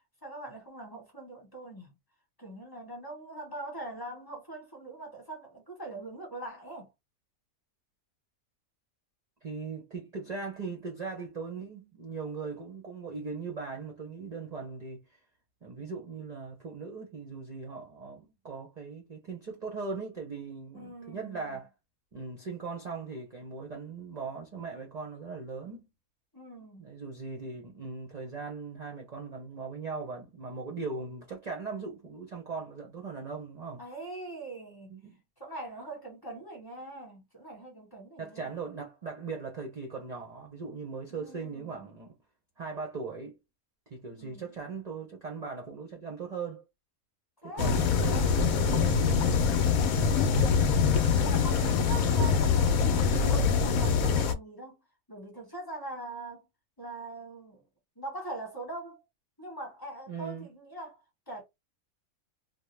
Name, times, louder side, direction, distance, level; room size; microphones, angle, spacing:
voice 1, 0.2-1.9 2.4-6.9 20.7-21.6 26.3-26.9 33.8-34.9 35.4-38.5 41.1-41.9 44.2-44.5 47.4-48.5 49.9-50.5 51.1-56.5 56.8-57.7 58.0-59.0 59.4-61.4, right 2 dB, 15° left, 1.1 m, -43 dB
voice 2, 9.4-15.0 15.6-21.7 22.1-25.9 26.8-33.8 34.9-35.2 38.2-42.2 42.6-43.4 43.9-46.6 47.4-49.3 53.1-53.4 60.1-60.5, right 4 dB, 45° right, 0.5 m, -39 dB
sound 1, 47.6-54.3, left 5 dB, 75° left, 1.0 m, -24 dB
2.9 x 2.1 x 3.1 m
omnidirectional pair, 1.5 m